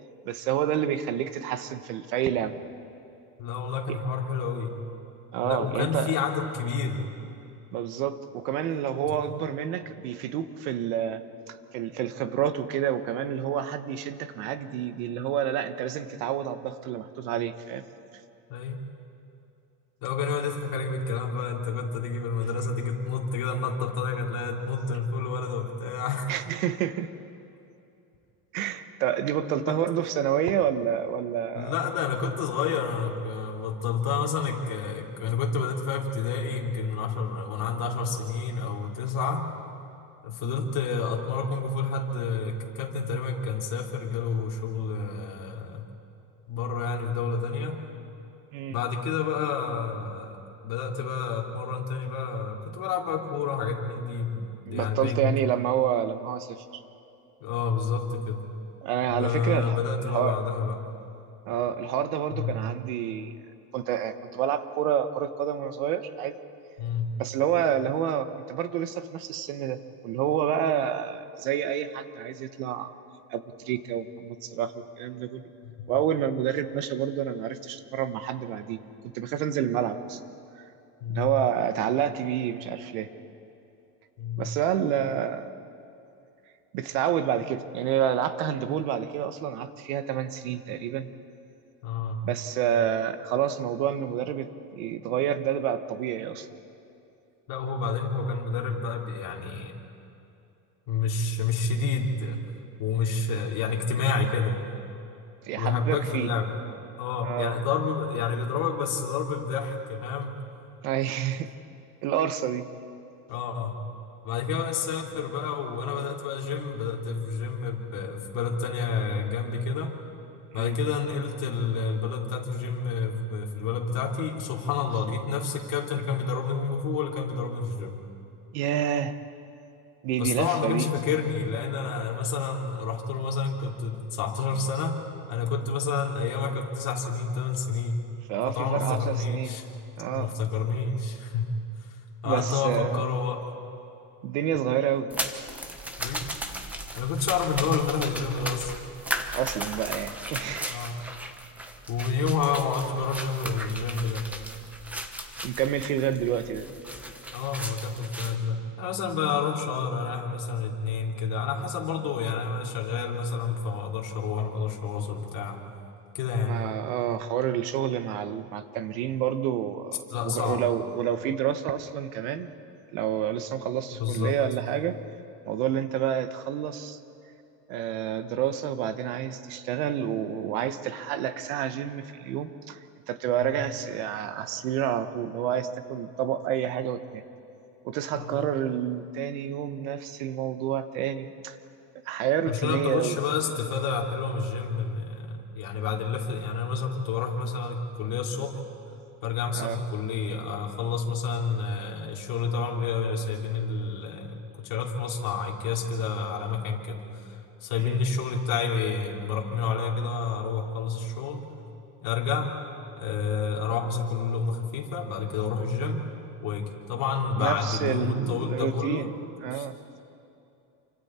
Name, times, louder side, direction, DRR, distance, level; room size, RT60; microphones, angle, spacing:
voice 1, 0.2-2.6 3.9-4.0 5.3-6.1 7.7-11.2 11.5-17.8 26.3-27.1 28.5-31.7 48.5-48.8 54.7-56.8 58.8-59.8 60.1-60.3 61.5-63.3 63.7-66.3 67.2-69.8 70.0-72.9 73.3-75.4 75.9-78.8 79.1-80.2 80.6-80.7 81.1-83.1 84.4-85.5 86.7-91.1 92.2-96.5 105.4-106.3 107.2-107.6 110.8-111.5 112.0-112.7 120.5-120.8 128.5-129.1 130.0-130.9 138.3-139.5 140.0-140.3 142.2-143.1 144.2-145.1 149.3-150.8 155.4-156.7 166.5-172.5 172.9-175.0 175.4-177.0 177.7-187.2 187.8-191.6 192.1-193.2 199.5-199.8 207.8-208.0 217.4-219.1 219.4-219.8, right 10 dB, 80° right, 11 dB, 1.3 m, -29 dB
voice 2, 3.4-4.8 5.4-7.1 9.0-9.2 18.5-18.9 20.0-26.3 29.5-29.8 31.5-39.5 40.2-45.8 46.5-47.8 48.7-50.4 50.6-55.4 57.4-58.5 59.1-60.8 62.3-62.6 66.8-67.2 75.8-75.9 81.0-81.3 84.2-84.4 91.8-92.3 97.5-99.8 100.9-102.4 102.8-104.6 105.6-106.5 107.0-110.4 113.3-113.8 114.2-119.9 120.5-128.0 130.2-135.0 135.3-138.0 138.5-139.7 140.1-142.0 142.2-143.4 146.0-146.3 146.9-148.7 150.7-151.0 151.9-154.3 157.3-165.6 166.1-166.6 170.1-170.6 173.9-174.4 183.4-183.5 188.1-188.3 192.5-198.6 199.2-211.5 212.0-212.5 213.0-216.0 216.4-219.1 219.5-219.7, left 5 dB, 50° left, -1 dB, 2.9 m, -29 dB
sound 1, 145.1-158.3, right 1 dB, 5° right, 0.9 m, -36 dB
28.5 x 25.0 x 4.4 m, 2.7 s
cardioid pair, 160°, 43 cm